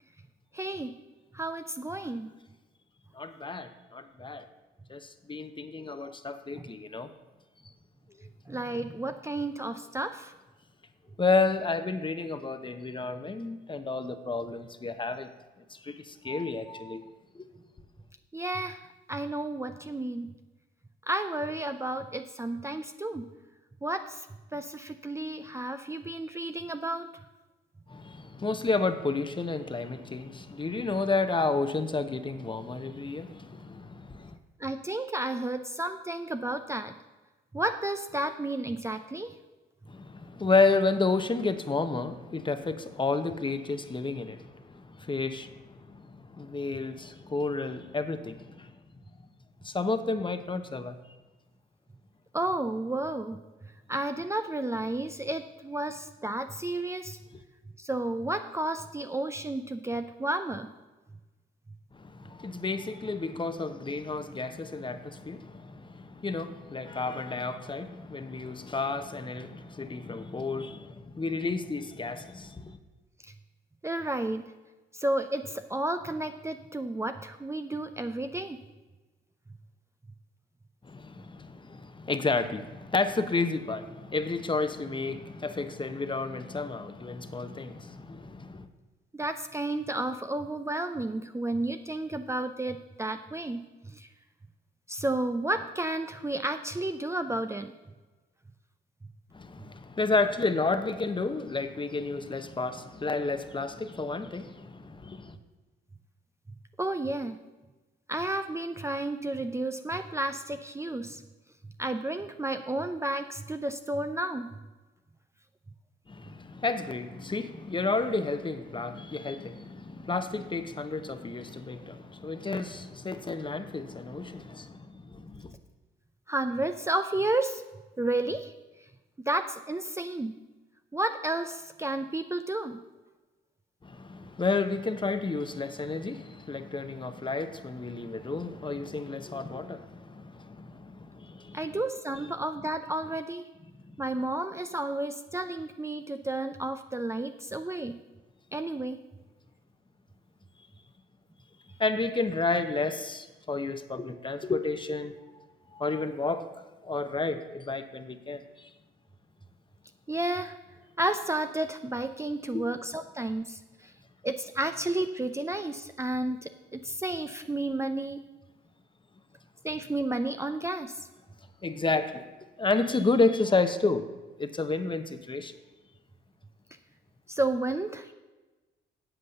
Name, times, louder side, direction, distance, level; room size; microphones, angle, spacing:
voice 1, 0.5-0.9 1.3-2.3 6.6-6.7 8.5-10.3 18.3-20.3 21.1-23.3 23.8-24.3 24.5-27.1 34.6-36.9 37.5-39.3 52.3-53.4 53.9-57.2 57.8-60.7 73.2-73.3 73.8-74.4 74.9-78.6 89.1-94.1 94.9-97.7 106.8-107.4 108.1-111.2 111.8-114.5 126.3-127.6 128.0-128.5 128.8-128.9 129.3-130.3 130.9-132.8 141.5-143.5 144.0-148.0 148.5-149.0 160.1-160.6 161.0-163.9 164.2-168.2 169.6-171.1 177.3-178.1, right 1 dB, 15° right, 0.6 m, -32 dB
voice 2, 3.1-4.5 4.9-7.1 11.2-15.3 15.7-17.0 17.3-17.5 27.9-34.4 39.9-48.7 49.6-51.0 61.9-72.8 80.8-88.7 99.3-105.4 116.1-125.5 133.8-141.6 143.8-143.9 151.8-155.1 155.7-156.4 156.8-158.7 162.5-162.6 171.6-172.2 172.6-174.0 174.4-175.5, left 3 dB, 25° left, 0.9 m, -31 dB
7.9 x 7.9 x 6.6 m
supercardioid pair, 60°, 19 cm